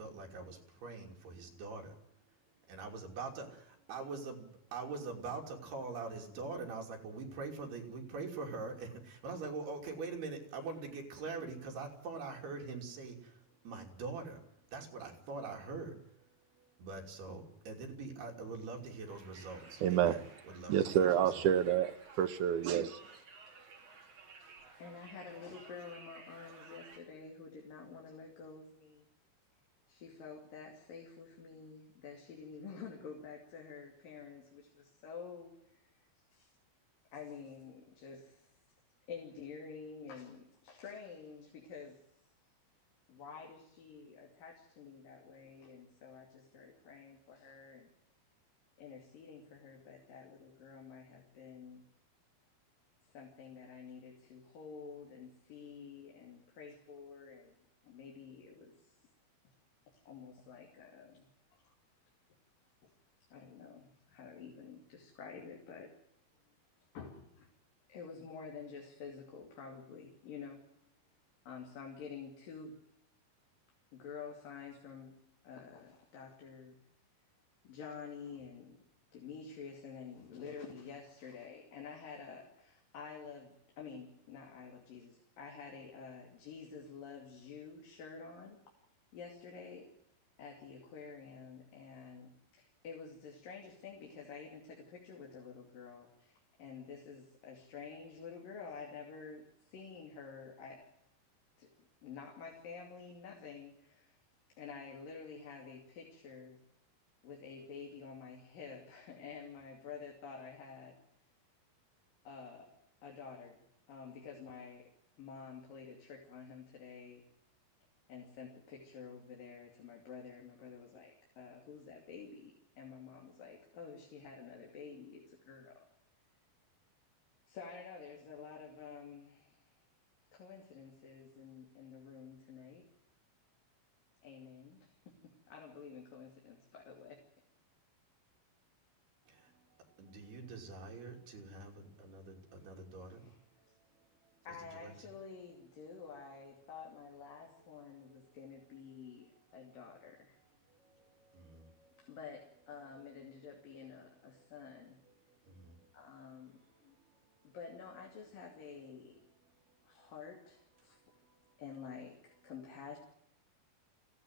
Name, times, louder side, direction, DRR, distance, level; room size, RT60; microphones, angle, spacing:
voice 1, 0.0-2.0 2.7-3.5 3.9-21.5 139.3-143.7 144.2-144.3 144.6-144.9 147.6-147.7 148.3-148.4 150.7-152.0 154.4-154.5 155.1-155.9 156.7-157.6 159.7-160.1 160.8-161.6, right 4 dB, 85° right, 1 dB, 5.1 m, -45 dB
Conversation, 19.1-27.0, right 4 dB, 50° right, 4.7 m, -56 dB
voice 2, 19.8-20.2 20.7-21.9 22.2-23.0, right 10 dB, 70° right, 10 dB, 2.1 m, -28 dB
voice 3, 24.8-29.1 29.9-35.9 36.3-36.5 37.1-38.5 39.1-42.0 43.1-47.9 48.8-51.9 53.1-57.6 57.8-58.9 60.1-61.3 61.6-61.7 62.8-62.9 63.3-65.9 66.9-67.5 67.9-70.6 71.5-72.7 73.9-75.1 75.4-76.8 77.6-78.8 79.1-88.6 89.1-89.9 90.4-100.8 101.6-101.7 102.0-104.2 104.5-106.6 107.2-110.9 112.2-112.7 113.0-113.6 113.9-114.9 115.2-117.2 118.1-125.8 127.5-129.6 130.3-132.9 134.2-137.2 143.2-143.4 144.4-149.3 149.5-150.4 152.0-155.0 155.9-157.0 157.4-159.2 159.8-161.0 161.6-163.0, left 5 dB, 60° left, 0 dB, 4.3 m, -50 dB
22.0 x 16.5 x 9.4 m, 0.79 s
omnidirectional pair, 4.5 m